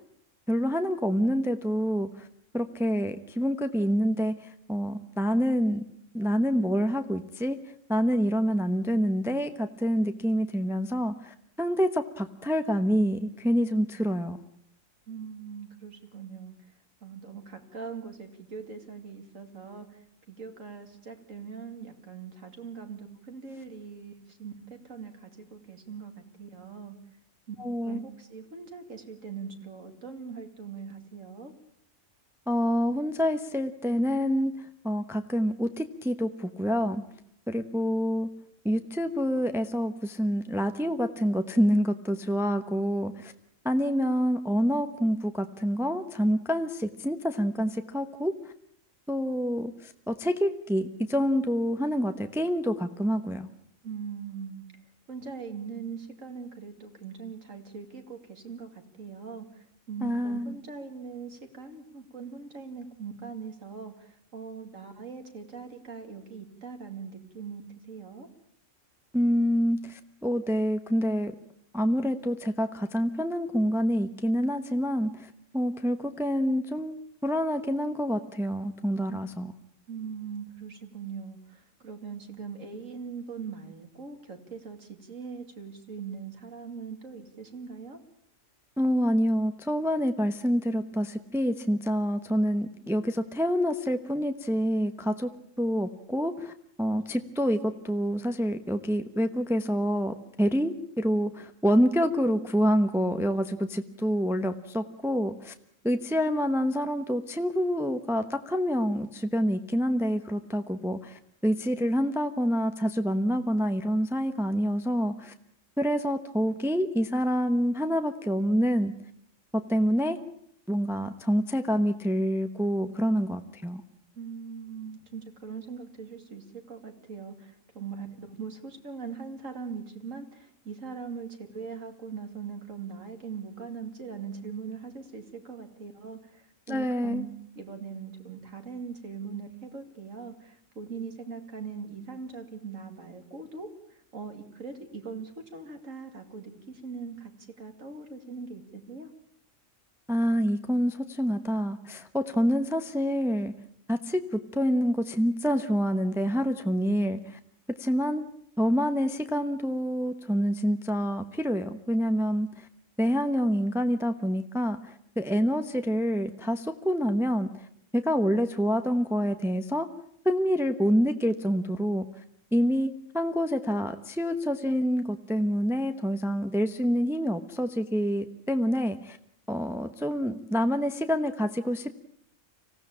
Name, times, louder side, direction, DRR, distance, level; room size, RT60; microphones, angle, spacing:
voice 1, 0.5-2.3 2.5-5.8 6.1-7.6 7.9-14.4 27.6-28.0 32.5-34.5 34.8-37.0 37.5-38.3 38.6-43.3 43.6-48.3 49.1-53.5 60.0-60.5 69.1-71.3 71.7-79.5 88.8-95.3 95.6-96.5 96.8-105.5 105.8-115.3 115.8-118.9 119.5-120.2 120.7-123.8 136.7-137.3 150.1-153.5 153.9-157.4 157.8-158.3 158.6-162.7 163.0-167.5 167.9-169.9 170.2-172.1 172.5-179.2 179.5-182.0, equal, ahead, 8 dB, 0.9 m, -27 dB
voice 2, 15.1-16.5 17.0-26.9 27.5-27.6 27.8-31.5 53.8-54.7 55.1-68.3 79.1-79.2 79.9-88.0 124.1-137.3 137.6-149.1, right 5 dB, 80° right, 5 dB, 2.9 m, -41 dB
25.5 x 16.5 x 8.7 m, 0.70 s
omnidirectional pair, 1.3 m